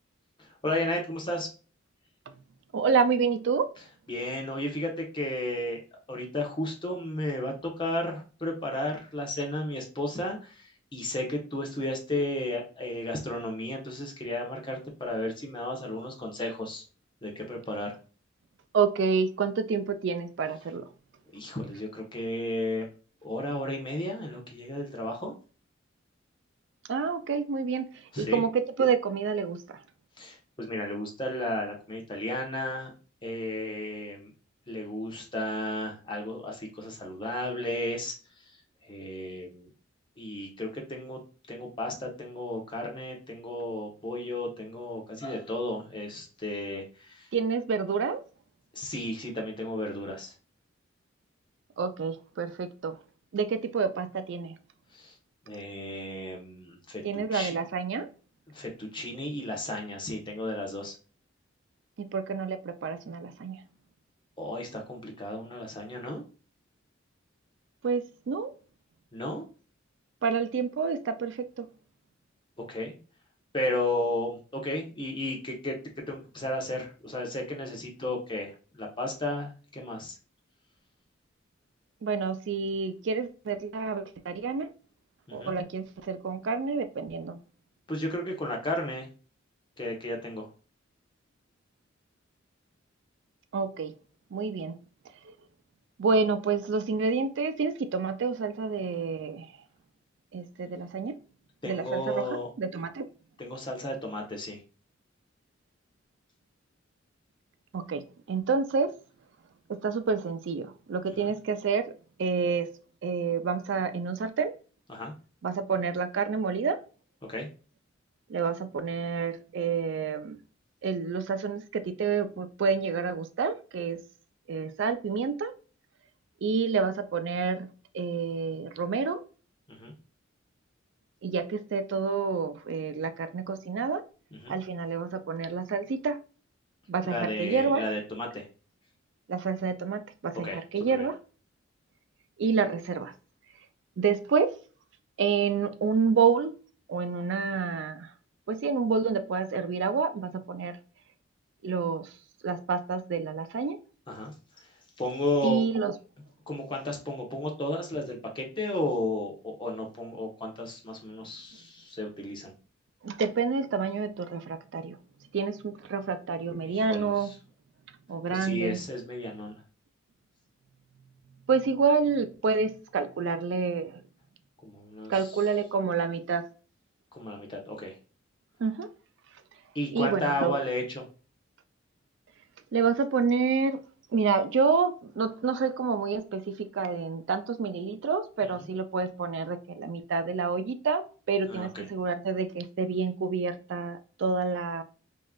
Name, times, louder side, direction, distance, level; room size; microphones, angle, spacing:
voice 1, 0.4-1.5 4.1-5.8 6.1-16.8 17.2-18.0 21.3-22.9 23.2-25.3 28.1-28.4 30.2-32.9 33.2-34.3 34.7-38.1 38.8-39.7 40.2-41.2 41.5-47.3 48.7-50.3 54.9-55.1 55.5-57.6 58.5-60.9 64.4-66.2 69.1-69.4 72.7-72.9 73.5-75.8 76.1-80.1 85.3-85.5 87.9-89.1 89.8-90.5 101.6-102.5 103.4-104.6 111.2-111.3 114.9-115.1 117.3-117.5 129.7-129.9 134.4-134.5 137.0-138.4 140.4-140.6 140.9-141.1 154.1-154.3 154.6-154.7 155.0-155.6 156.5-162.5 166.6-167.1 168.3-169.5 174.6-175.2 177.1-177.9 179.7-181.0 188.4-188.5 191.5-191.8, left 1 dB, 25° left, 1.0 m, -33 dB
voice 2, 2.7-3.7 18.7-20.9 26.9-27.9 28.2-29.8 47.3-48.2 51.8-53.0 53.3-54.6 57.0-58.1 62.0-63.6 67.8-68.5 70.2-71.7 82.0-84.7 85.3-87.4 93.5-93.9 94.3-94.8 95.3-95.4 96.0-99.5 100.3-101.2 101.7-102.2 102.6-103.1 107.7-108.9 109.7-112.7 113.0-114.5 115.4-116.8 118.3-120.4 120.8-124.0 124.5-125.5 126.4-127.7 127.9-129.2 131.2-134.0 134.5-136.2 136.9-137.8 139.3-141.2 142.4-143.1 144.0-144.6 145.2-146.5 146.9-148.1 148.5-150.8 151.6-152.1 152.4-153.8 155.4-155.9 163.0-165.0 165.3-167.3 168.1-168.8 171.5-174.0 175.1-176.5 178.6-178.9 179.9-180.6 182.7-183.8 184.1-194.8, right 5 dB, 65° right, 0.4 m, -28 dB
3.6 x 3.1 x 2.3 m
head